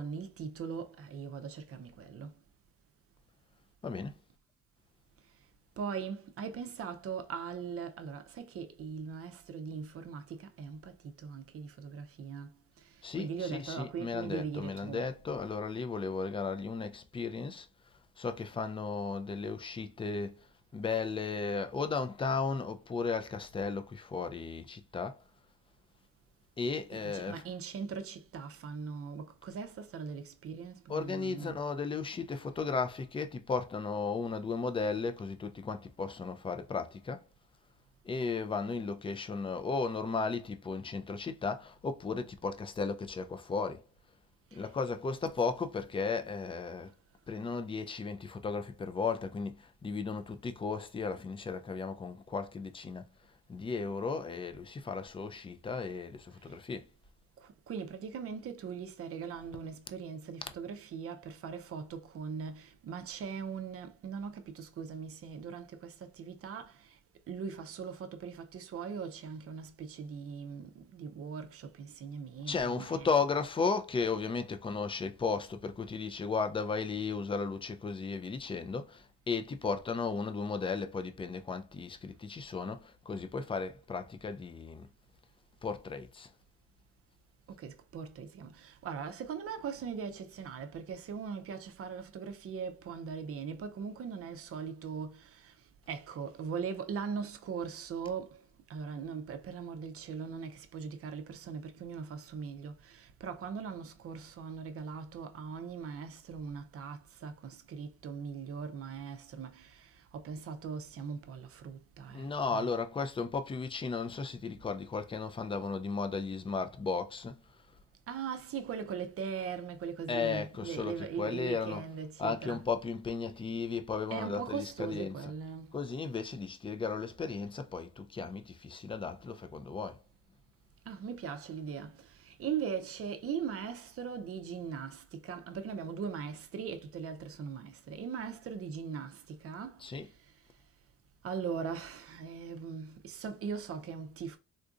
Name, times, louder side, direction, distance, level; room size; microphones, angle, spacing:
voice 1, 0.0-2.3 5.8-10.9 11.2-12.5 13.1-15.1 26.9-31.6 44.5-44.7 57.4-66.9 67.3-73.1 87.6-95.5 95.9-98.4 98.7-112.7 118.1-122.6 124.1-125.7 130.9-139.8 141.2-144.4, right 6 dB, 50° right, 0.5 m, -40 dB
voice 2, 3.8-4.1 13.0-17.7 18.2-20.5 20.7-25.2 26.6-27.4 30.9-37.2 38.0-43.8 44.5-46.9 47.3-53.0 53.5-56.9 72.5-84.9 85.6-86.3 112.1-117.4 120.1-121.8 122.2-125.3 125.7-130.0 139.8-140.1, left 4 dB, 20° left, 0.3 m, -35 dB
3.8 x 2.5 x 2.4 m
cardioid pair, 90°, 30 cm